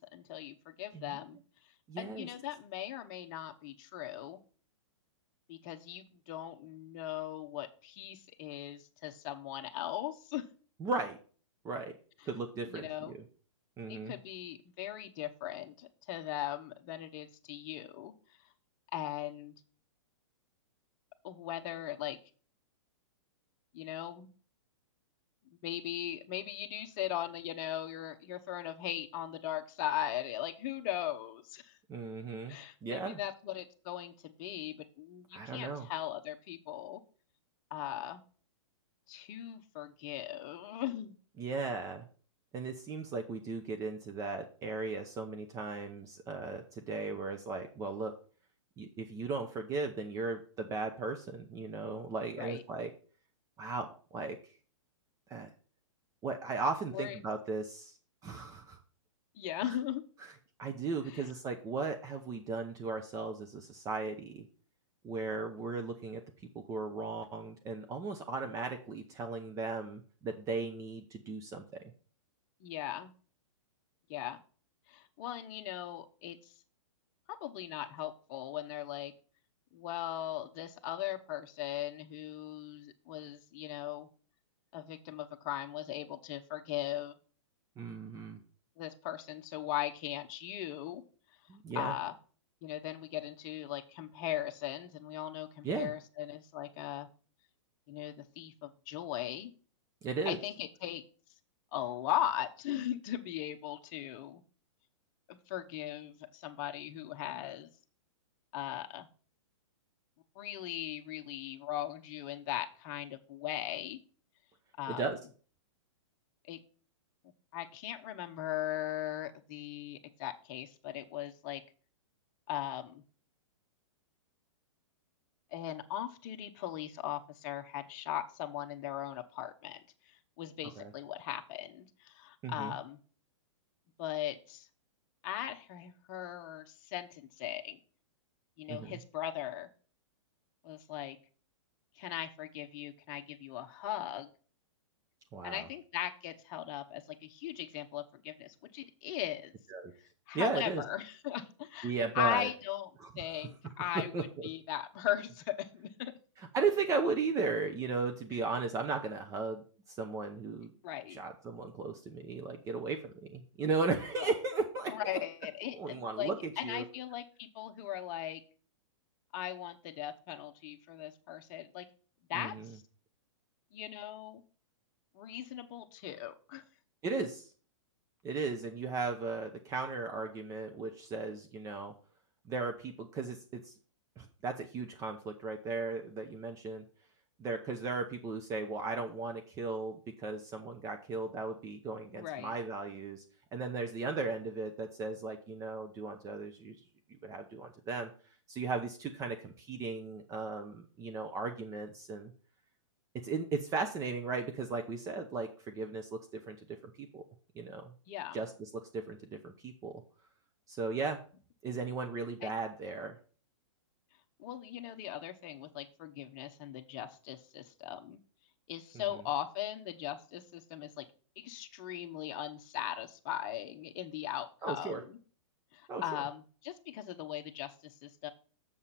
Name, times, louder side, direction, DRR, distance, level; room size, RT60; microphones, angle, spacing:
voice 1, 0.0-1.4 2.0-4.4 5.5-10.4 12.6-13.2 13.9-18.1 18.9-19.5 21.2-22.2 23.7-24.3 25.6-31.8 32.5-37.0 37.7-38.2 39.1-41.1 52.4-52.6 56.9-57.2 59.3-60.0 61.1-61.3 72.6-73.1 74.1-74.4 74.9-76.5 77.4-79.1 79.7-84.1 84.7-87.1 88.8-91.0 91.7-92.1 92.6-97.1 97.9-99.5 100.2-101.0 101.7-104.4 105.3-107.7 108.5-109.1 110.3-114.0 114.8-115.1 116.5-116.6 117.5-121.6 122.5-123.0 125.5-133.0 134.0-134.7 135.2-137.8 138.6-139.7 140.6-141.2 142.0-144.3 145.4-149.5 150.3-152.9 153.2-156.1 160.8-161.2 164.2-164.3 164.9-168.4 169.3-171.9 172.3-172.8 173.7-174.4 175.1-176.6 192.1-192.5 208.1-208.4 212.4-212.6 214.4-218.2 218.7-221.1 221.4-225.2 225.7-228.3, left 12 dB, 40° left, 6 dB, 1.0 m, -39 dB
voice 2, 1.9-2.3 10.8-11.2 11.6-12.0 12.3-13.2 13.8-14.2 31.9-33.2 35.3-35.9 41.4-42.1 42.5-48.1 48.8-52.9 53.6-54.4 55.3-55.5 56.2-58.0 58.2-58.8 59.6-59.8 60.6-64.5 65.0-66.2 66.5-71.6 87.8-88.4 91.5-91.9 95.6-95.9 100.0-100.4 114.9-115.2 130.8-130.9 132.4-132.7 138.7-139.0 145.3-145.7 149.7-149.9 150.3-150.8 151.8-152.5 153.0-153.2 154.1-154.5 156.5-160.7 161.1-164.9 165.8-166.8 172.3-172.7 177.0-177.5 178.2-181.9 182.5-183.7 184.2-186.8 187.4-193.2 193.5-196.8 197.2-198.1 198.5-202.3 203.2-207.2 207.5-207.9 208.3-210.0 210.7-211.2 211.6-213.1 219.1-219.2 224.6-225.0 225.9-226.0, right 4 dB, 20° right, 6 dB, 0.7 m, -36 dB
7.2 x 7.0 x 4.2 m, 0.40 s
hypercardioid pair, 140°, 17 cm